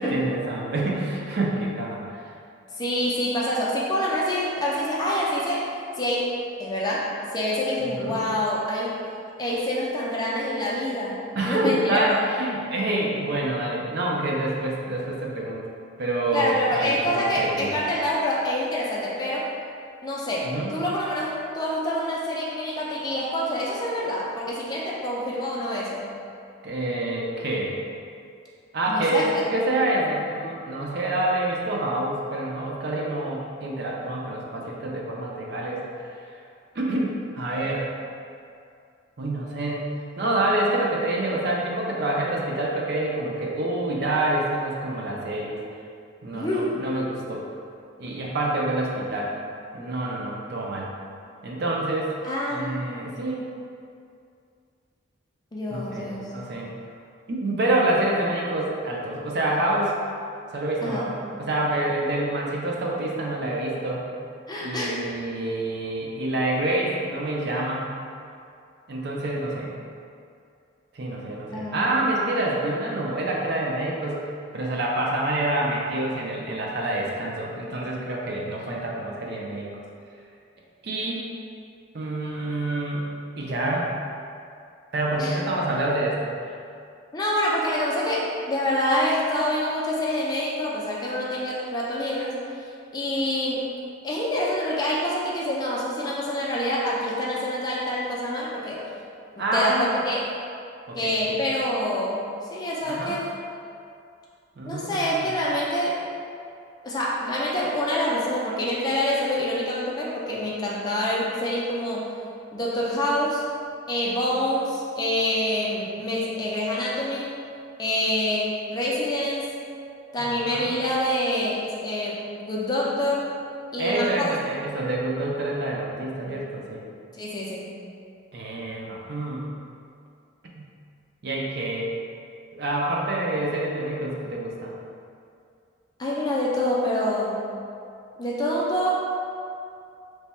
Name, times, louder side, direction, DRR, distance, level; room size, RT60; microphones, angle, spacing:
voice 1, 0.0-2.3 7.9-8.2 11.3-15.7 16.0-17.7 20.4-20.8 26.6-27.8 28.7-35.8 36.1-36.2 36.7-37.9 39.2-39.8 40.2-45.6 46.2-47.5 48.0-49.4 49.7-50.9 51.4-52.1 52.5-53.5 55.7-56.7 57.3-59.9 60.5-61.1 61.4-64.0 64.6-67.9 68.9-69.7 70.9-79.7 80.8-81.3 81.9-83.1 83.4-83.9 84.9-86.3 99.4-100.0 100.9-101.3 102.8-103.2 104.6-105.3 120.2-120.7 123.8-126.8 128.3-129.5 130.5-130.7 131.2-131.9 132.5-134.7, right 1 dB, 55° right, -3 dB, 0.5 m, -27 dB
voice 2, 2.7-5.7 6.0-6.3 6.6-9.0 9.4-12.2 16.3-19.5 20.0-26.1 28.9-29.4 46.3-46.8 52.2-52.8 55.5-56.3 60.8-61.1 64.5-65.0 71.5-72.0 85.2-85.4 87.1-92.4 92.9-93.7 94.0-98.8 99.5-100.2 101.0-102.2 102.5-103.3 104.7-106.0 106.8-112.1 112.5-113.4 113.9-117.3 117.8-119.5 120.1-123.3 123.7-124.3 126.3-126.4 127.2-127.7 136.0-137.4 138.2-139.0, left 1 dB, 20° left, -5 dB, 0.4 m, -26 dB
3.3 x 2.2 x 4.1 m, 2.4 s
head